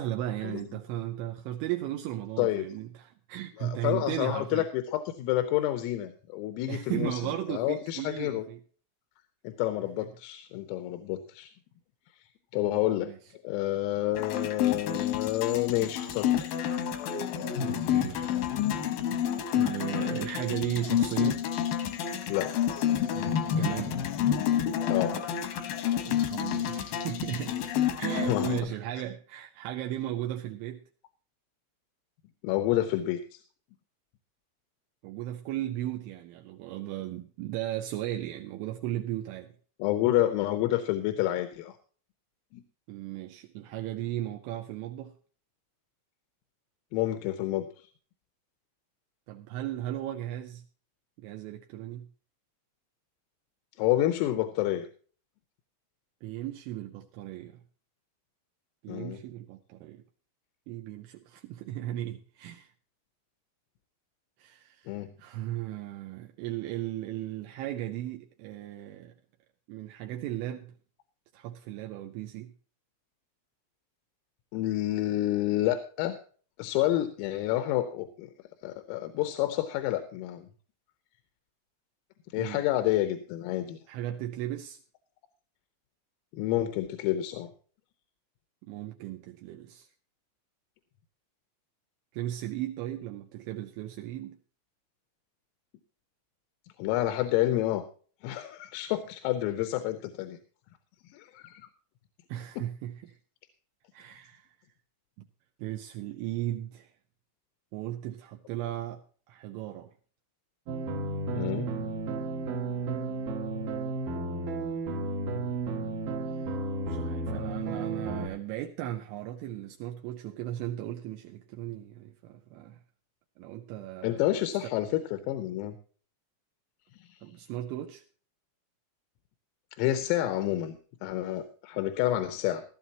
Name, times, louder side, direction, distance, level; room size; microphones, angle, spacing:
voice 1, 0.0-4.7 6.7-8.6 10.0-10.1 12.5-13.2 17.6-18.5 19.5-21.4 23.5-24.1 26.0-27.7 28.0-30.8 35.0-39.5 42.9-45.1 49.3-50.6 51.2-52.1 56.2-57.6 58.8-60.0 60.7-62.7 64.4-69.1 69.7-70.7 71.3-72.5 82.4-82.6 83.9-84.8 88.6-89.9 92.1-94.4 102.3-103.2 103.9-104.5 105.6-106.9 107.7-109.0 109.3-109.9 116.9-122.8 123.4-124.2 127.2-128.0, right 13 dB, 80° right, 2.9 m, -36 dB
voice 2, 3.6-7.2 7.5-8.4 9.5-11.5 12.5-13.1 13.4-16.5 22.3-22.5 24.9-25.2 28.3-28.5 32.4-33.4 39.8-41.8 42.5-42.6 46.9-47.7 53.8-54.9 58.9-59.2 64.9-65.1 74.5-76.2 76.6-78.3 78.6-80.5 82.3-83.8 86.3-87.5 96.8-97.9 98.2-100.4 101.1-101.7 102.6-102.7 111.3-111.7 124.0-125.8 127.0-127.2 129.8-132.6, left 14 dB, 90° left, 3.6 m, -29 dB
sound 1, 14.1-28.6, left 9 dB, 75° left, 2.1 m, -29 dB
sound 2, 110.7-118.3, right 3 dB, 60° right, 2.6 m, -33 dB
15.5 x 13.0 x 2.9 m
omnidirectional pair, 5.9 m